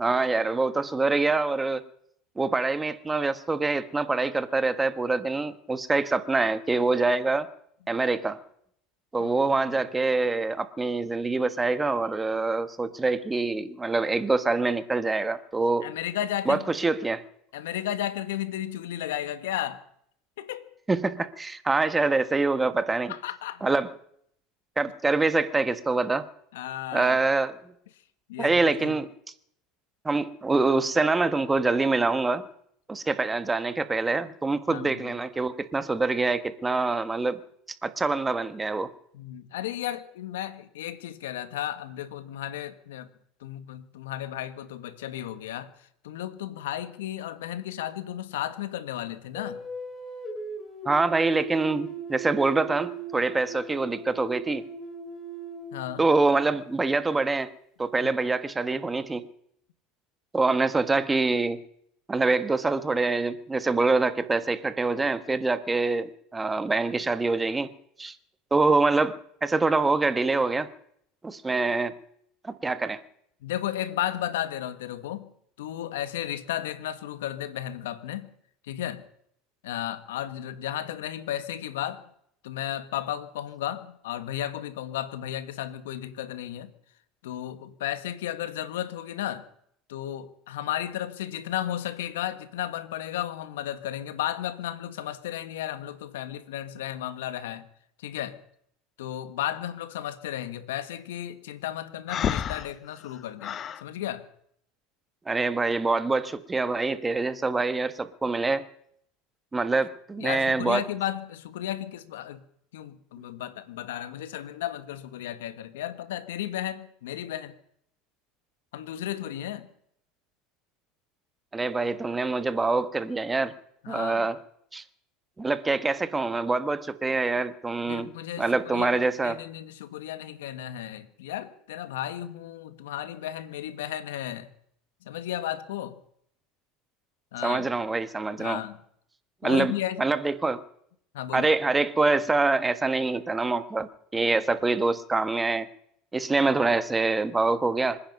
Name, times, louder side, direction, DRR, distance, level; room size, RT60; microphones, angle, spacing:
voice 1, 0.0-1.8 2.4-7.5 7.9-8.4 9.1-15.9 16.4-17.2 20.9-23.1 23.6-23.9 24.8-26.3 26.9-27.5 28.4-29.1 30.0-32.4 32.9-37.4 37.8-38.9 50.8-54.6 56.0-57.5 57.8-59.3 60.3-61.6 62.1-67.7 68.0-68.1 68.5-70.7 71.2-71.9 72.4-73.0 105.3-108.6 109.5-110.8 121.5-123.5 123.9-124.4 124.7-124.8 125.4-128.1 128.4-129.4 137.4-138.6 139.4-140.6 141.3-145.7 146.1-148.0, right 3 dB, 15° right, 12 dB, 1.4 m, -25 dB
voice 2, 9.2-9.8 15.8-16.7 17.5-19.8 20.4-20.7 23.1-23.7 26.5-27.2 28.3-29.0 34.7-35.2 39.1-43.1 43.4-45.7 46.0-49.6 55.7-56.0 58.0-58.1 73.4-75.3 75.6-78.3 78.6-79.1 79.6-82.0 82.4-86.7 87.2-89.5 89.9-97.7 98.0-98.4 99.0-104.3 110.2-112.4 112.7-117.5 118.7-119.7 123.8-124.3 127.9-134.5 135.0-136.0 137.3-137.7 138.4-138.8 139.4-140.0 141.1-141.5, left 12 dB, 85° left, 12 dB, 1.5 m, -34 dB
sound 1, 49.3-56.7, right 4 dB, 20° left, 4.6 m, -39 dB
Breathing, 102.1-103.8, left 9 dB, 40° left, 0.8 m, -30 dB
26.0 x 10.0 x 5.4 m, 0.69 s
hypercardioid pair, 95°, 0 cm